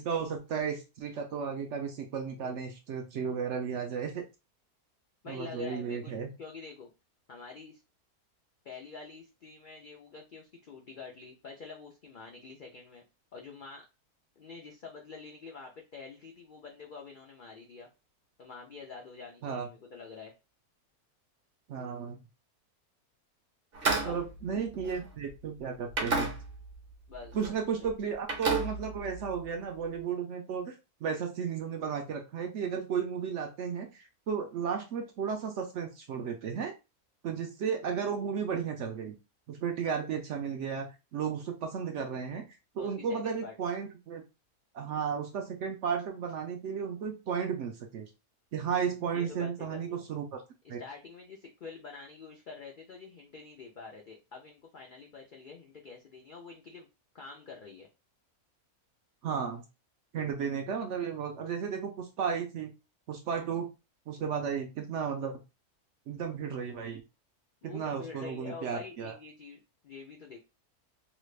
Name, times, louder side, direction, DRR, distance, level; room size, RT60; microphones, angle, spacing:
voice 1, 0.0-4.3 5.3-6.3 19.4-19.7 21.7-22.2 24.0-26.3 27.3-36.7 37.2-39.1 39.5-42.4 42.7-44.2 44.7-48.1 48.5-50.4 50.7-50.8 59.2-59.6 60.1-62.7 63.1-63.7 64.1-65.3 66.1-67.0 67.6-69.1, right 7 dB, 65° right, 4 dB, 0.7 m, -34 dB
voice 2, 5.2-6.9 7.3-7.8 8.6-13.0 13.3-13.8 14.4-17.9 18.4-20.3 23.8-24.2 27.1-27.9 42.8-43.5 49.1-50.0 50.6-56.9 57.1-57.9 63.2-63.4 67.6-70.4, left 5 dB, 75° left, 0 dB, 0.4 m, -47 dB
sound 1, 23.7-25.4 25.9-26.8 27.1-27.5 27.8-29.4, right 3 dB, 45° right, 1.0 m, -33 dB
3.0 x 2.4 x 3.2 m, 0.27 s
omnidirectional pair, 1.6 m